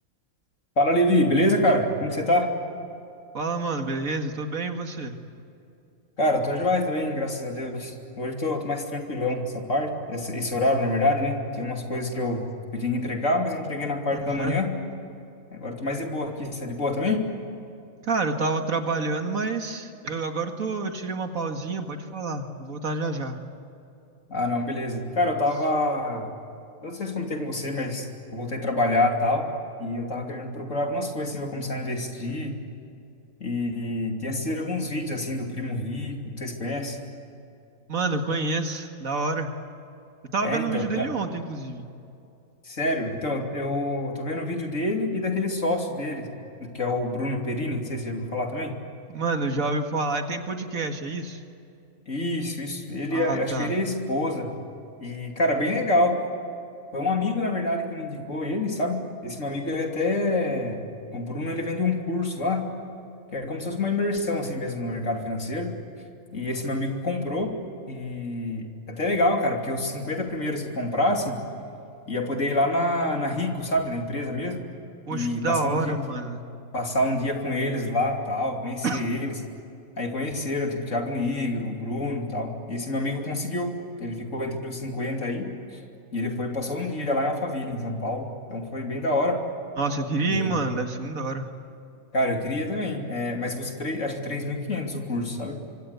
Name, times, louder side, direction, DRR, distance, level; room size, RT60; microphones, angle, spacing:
voice 1, 0.8-2.5 6.2-12.5 12.7-14.7 15.5-17.2 24.3-26.3 26.8-28.1 28.3-29.5 29.8-32.6 33.4-37.0 40.4-41.1 42.6-46.3 46.6-48.8 52.1-54.5 55.0-56.2 56.9-60.8 61.1-62.7 63.3-65.7 66.3-67.5 67.9-71.4 72.1-74.6 75.1-76.0 76.7-79.4 80.0-85.8 86.1-89.4 90.3-90.6 92.1-95.6, left 1 dB, 60° left, 2 dB, 3.3 m, -27 dB
voice 2, 3.3-5.1 14.3-14.6 18.0-23.4 37.9-39.5 40.3-41.9 49.1-51.4 53.1-53.8 75.1-76.4 78.8-79.0 89.8-91.5, right 3 dB, 70° right, 5 dB, 2.3 m, -28 dB
26.0 x 24.5 x 8.2 m, 2.6 s
omnidirectional pair, 1.5 m